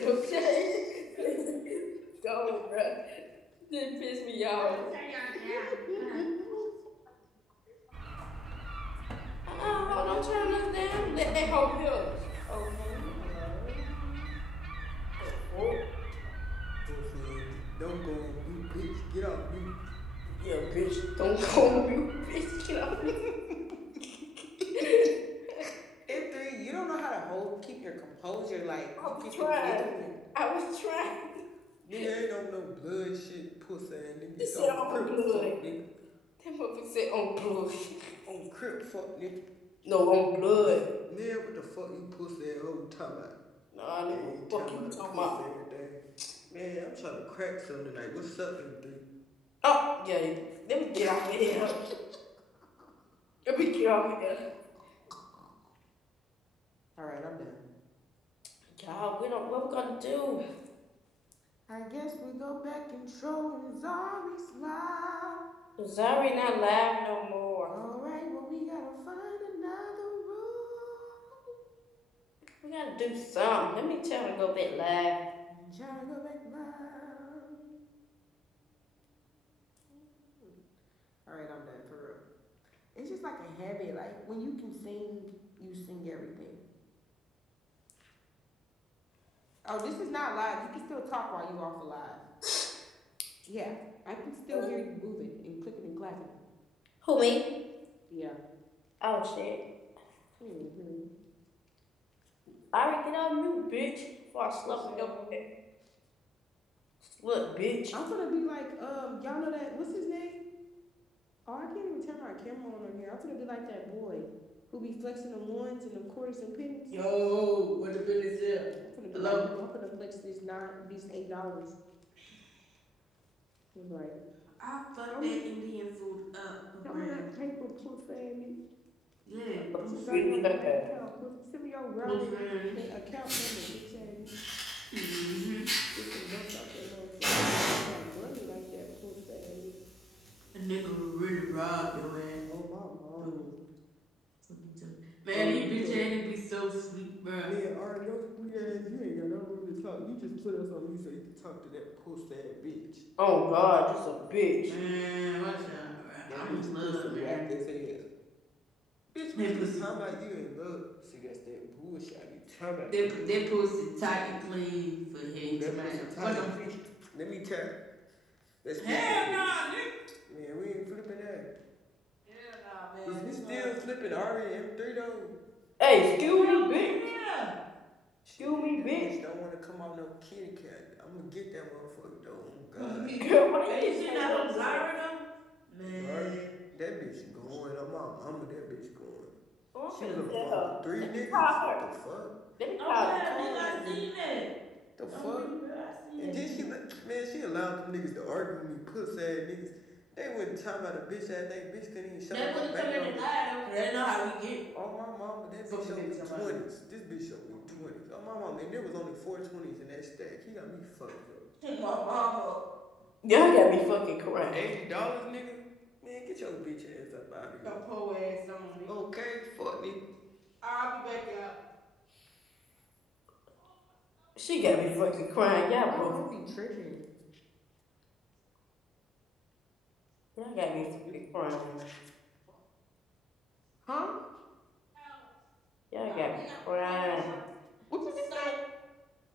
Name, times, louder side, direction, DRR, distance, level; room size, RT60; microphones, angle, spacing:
voice 1, 0.0-1.8 2.2-3.2 3.6-4.9 9.5-12.1 15.2-15.8 20.4-23.1 24.8-25.1 25.6-25.7 26.1-26.2 29.0-29.8 30.3-31.3 31.9-32.1 34.4-35.6 36.4-38.1 39.8-40.8 43.7-45.3 46.2-46.3 49.6-50.4 50.6-51.7 53.5-54.4 58.8-60.6 65.8-67.7 72.6-75.2 92.4-92.7 94.5-94.7 97.0-97.4 99.0-99.6 102.7-104.1 104.3-105.1 107.2-107.9 130.1-130.9 153.2-154.8 175.8-176.9 178.4-179.1 183.2-184.8 189.7-190.7 191.3-191.8 192.6-193.2 213.2-214.6 224.4-226.1 230.4-230.8 231.3-231.7 235.9-237.4, left 4 dB, 85° left, 4 dB, 0.5 m, -29 dB
voice 2, 4.6-6.2 116.9-118.7 119.1-119.4 122.2-122.5 124.6-127.3 129.3-130.6 132.1-132.8 134.0-134.1 134.9-135.7 140.5-142.4 143.2-143.4 144.5-144.9 145.2-147.5 154.6-157.5 159.4-159.8 162.9-166.5 168.8-169.9 172.3-173.7 176.2-177.5 182.8-183.3 183.7-185.2 185.7-186.5 192.8-194.5 195.1-196.7 202.3-204.6 205.7-206.4 207.6-207.8 211.6-212.6 217.6-218.9 220.6-221.6 223.6-223.7 234.9-235.2 236.1-237.4 238.3-238.5, right 1 dB, 70° right, -1 dB, 0.9 m, -35 dB
voice 3, 5.3-6.7 7.1-7.2 7.7-7.8 9.4-11.8 12.5-14.3 15.2-15.3 16.9-19.7 22.9-24.0 24.6-24.9 25.6-30.1 31.8-35.8 38.3-39.3 40.5-40.7 41.1-43.3 44.1-46.0 46.5-49.0 50.9-52.0 52.8-52.9 54.5-55.5 57.0-57.6 61.7-66.0 66.4-66.5 67.7-71.8 75.5-77.7 79.9-80.0 80.4-80.5 81.3-82.2 83.0-85.3 85.6-86.6 89.6-92.2 92.7-92.9 93.5-93.7 94.1-96.4 98.1-98.4 100.4-101.1 104.7-105.5 107.9-110.4 111.5-114.3 114.7-116.9 118.8-121.6 123.7-124.2 125.1-125.4 126.8-128.5 129.5-132.4 132.7-134.3 135.9-139.8 142.5-143.5 145.3-146.0 147.4-153.0 156.3-158.0 159.1-163.1 165.4-166.8 167.1-167.7 168.6-169.6 170.3-171.5 173.1-175.3 178.3-183.1 185.9-186.3 186.7-189.3 189.9-192.3 193.0-194.0 195.0-195.5 196.2-199.7 200.2-203.1 204.7-211.4 213.3-213.4 214.5-215.6 216.0-217.7 218.9-220.0 222.1-222.3 225.9-227.1 230.8-231.2 231.8-232.0 233.9-234.2 237.9-238.5, left 1 dB, 20° left, 2 dB, 0.6 m, -40 dB
sound 1, 7.9-23.2, right 1 dB, 30° right, 0.4 m, -39 dB
Fire, 132.8-132.9 133.3-133.7 134.3-136.9 137.2-138.4 139.2-139.5 139.8-139.9 140.3-140.4 140.6-140.8 141.4-141.5 142.4-142.5, equal, 5° right, 1.1 m, -34 dB
4.8 x 2.7 x 3.0 m, 1.1 s
cardioid pair, 135°, 0 cm